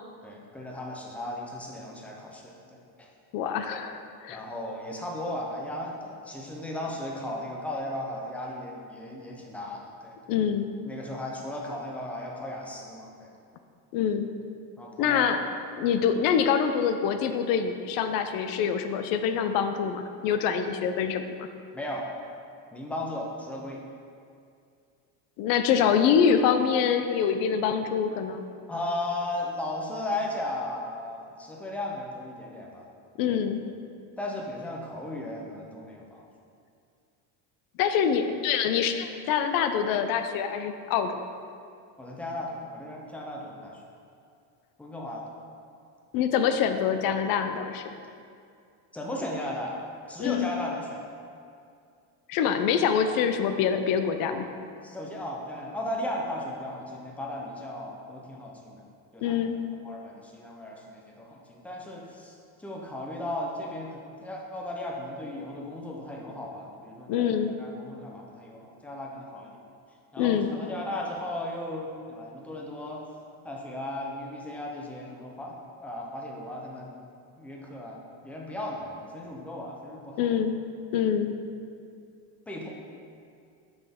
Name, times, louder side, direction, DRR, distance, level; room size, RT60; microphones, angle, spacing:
voice 1, 0.2-3.1 4.3-10.2 10.8-13.3 14.8-15.3 21.7-22.1 22.7-23.8 28.7-32.9 33.2-33.4 34.2-36.3 42.0-43.8 44.8-45.3 48.9-49.8 50.1-51.0 54.3-54.4 54.8-58.9 59.1-59.4 59.8-69.6 70.1-73.0 73.4-77.0 77.4-80.2 82.5-82.7, left 1 dB, 5° left, -1 dB, 0.4 m, -36 dB
voice 2, 3.3-4.4 10.3-10.7 13.9-14.3 15.0-15.4 15.8-21.5 25.4-28.5 33.2-33.6 37.8-41.2 46.1-47.9 50.2-50.5 52.3-54.5 59.2-59.6 67.1-67.5 70.2-70.5 80.2-80.6 80.9-81.4, left 7 dB, 55° left, 8 dB, 0.5 m, -25 dB
6.2 x 5.6 x 3.5 m, 2.4 s
cardioid pair, 160°, 43 cm